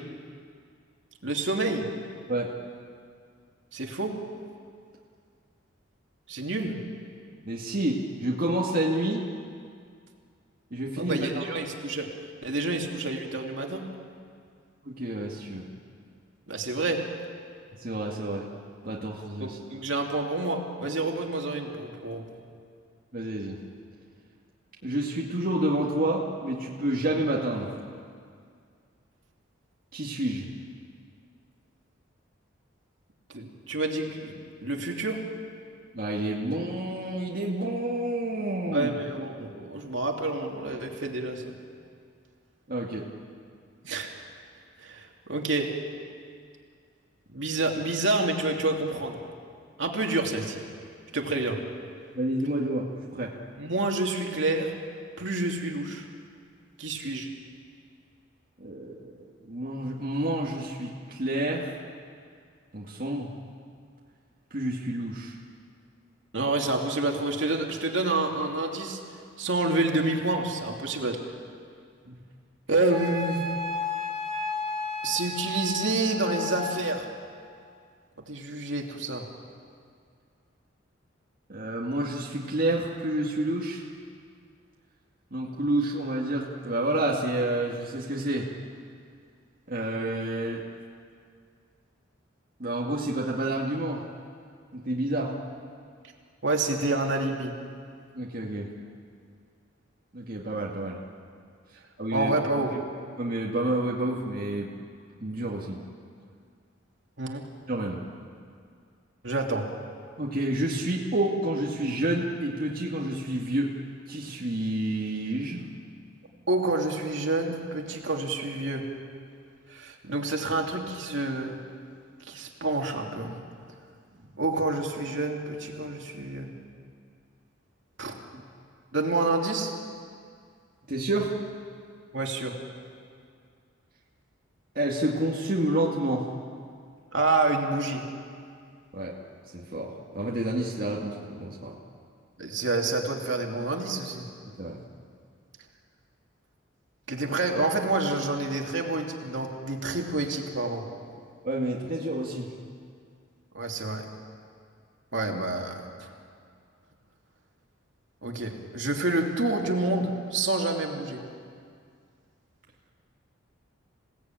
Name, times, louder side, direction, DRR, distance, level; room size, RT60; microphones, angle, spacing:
voice 1, 1.2-1.9 3.7-4.1 6.3-6.8 11.0-12.1 12.4-13.8 16.5-17.0 19.4-22.3 33.3-35.2 38.7-41.5 43.8-44.1 44.8-45.7 47.3-49.2 49.8-50.6 51.1-51.6 53.6-54.7 55.2-56.0 56.8-57.3 66.3-69.0 69.4-71.2 72.7-73.5 75.0-77.1 78.3-79.2 96.4-97.5 102.1-102.8 107.2-107.4 109.2-109.7 116.5-118.8 119.7-121.6 122.2-123.3 124.4-126.5 128.0-128.1 128.9-129.7 132.1-132.6 137.1-138.0 142.4-144.2 147.1-150.8 153.5-154.0 155.1-156.1 158.2-161.2, right 2 dB, 70° right, 1 dB, 2.8 m, -28 dB
voice 2, 7.5-9.2 10.7-11.2 14.8-15.7 17.8-18.5 18.8-19.6 23.1-23.6 24.8-27.7 29.9-30.5 35.9-38.9 42.7-43.1 52.1-53.3 58.6-61.7 62.7-63.3 64.5-65.3 72.1-72.2 81.5-83.8 85.3-88.5 89.7-90.6 92.6-94.0 94.7-95.3 98.1-98.7 100.1-101.0 102.0-102.4 102.7-102.8 103.2-104.7 105.2-105.8 107.7-108.0 110.2-113.7 114.1-115.7 128.3-128.4 130.9-131.4 134.8-136.2 138.9-139.1 139.5-141.7 144.6-144.8 151.4-152.5, right 1 dB, 50° right, -3 dB, 2.1 m, -29 dB
Wind instrument woodwind instrument, 72.9-76.8, left 3 dB, ahead, 4.8 m, -33 dB
27.5 x 18.0 x 9.0 m, 2.2 s
head